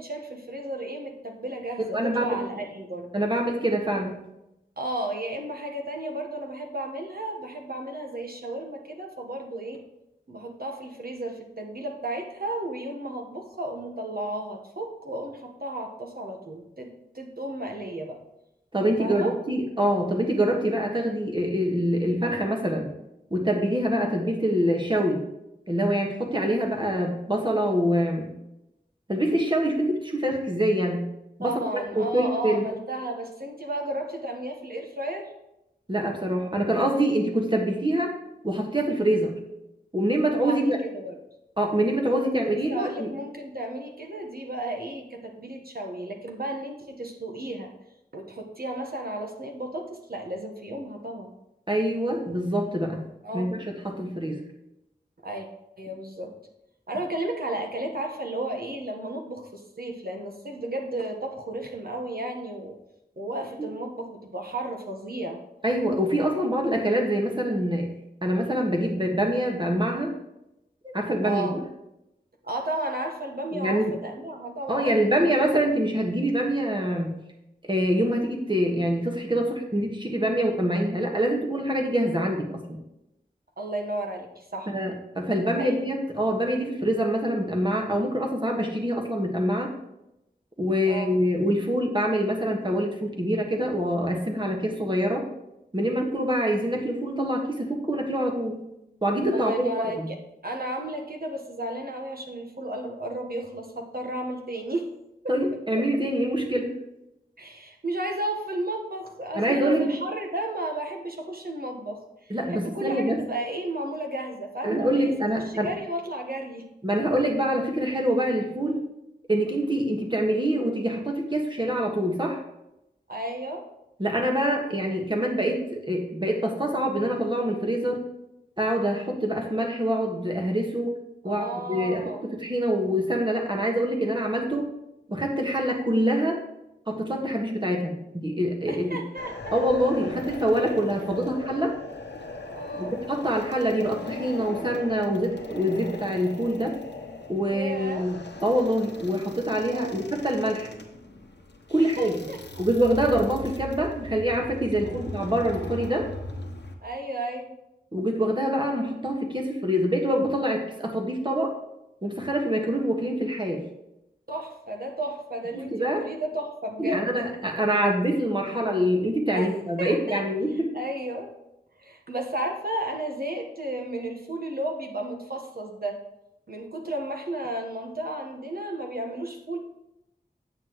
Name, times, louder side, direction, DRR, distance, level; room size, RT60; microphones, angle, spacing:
voice 1, 0.0-3.1 4.8-9.8 10.3-18.2 19.0-19.3 31.4-35.3 40.4-41.2 42.5-47.7 48.1-51.3 53.2-53.5 55.2-55.5 55.8-56.3 56.9-62.8 63.2-65.4 71.2-71.5 72.4-75.1 75.3-75.4 83.6-84.7 85.4-85.8 90.9-91.1 99.3-100.2 100.4-104.9 107.4-114.9 115.3-116.7 123.1-123.6 131.2-132.3 138.7-139.6 142.5-142.9 147.5-148.1 149.7-150.0 152.0-152.4 154.8-155.0 156.8-157.5 164.3-167.2 169.3-169.5 169.8-170.2 170.7-171.3 171.8-176.0 176.5-179.6, right 1 dB, 60° right, 2 dB, 1.3 m, -33 dB
voice 2, 1.9-2.4 3.1-4.2 18.7-22.9 23.3-25.2 25.7-28.3 29.1-31.0 31.4-31.5 32.0-32.7 35.9-38.1 38.4-39.3 39.9-40.8 41.6-43.1 51.7-53.0 53.3-54.4 63.6-63.7 65.6-67.9 68.2-70.2 70.9-71.6 73.5-73.9 74.7-77.1 77.6-82.8 84.7-89.7 90.6-95.3 95.7-98.6 99.0-100.1 105.3-106.7 109.4-109.9 112.3-113.2 114.6-115.7 116.8-118.8 119.3-122.4 124.0-128.0 128.6-130.9 131.2-134.7 135.1-136.4 136.9-139.0 139.5-141.8 142.8-146.8 147.3-150.7 151.7-152.2 152.6-156.1 157.9-161.6 162.0-163.6 165.5-166.1 166.8-170.7, equal, 30° right, 1 dB, 1.6 m, -25 dB
sound 1, 139.2-156.8, left 2 dB, 90° left, 0.9 m, -39 dB
9.0 x 8.1 x 3.1 m, 0.88 s
wide cardioid pair, 55°, 17 cm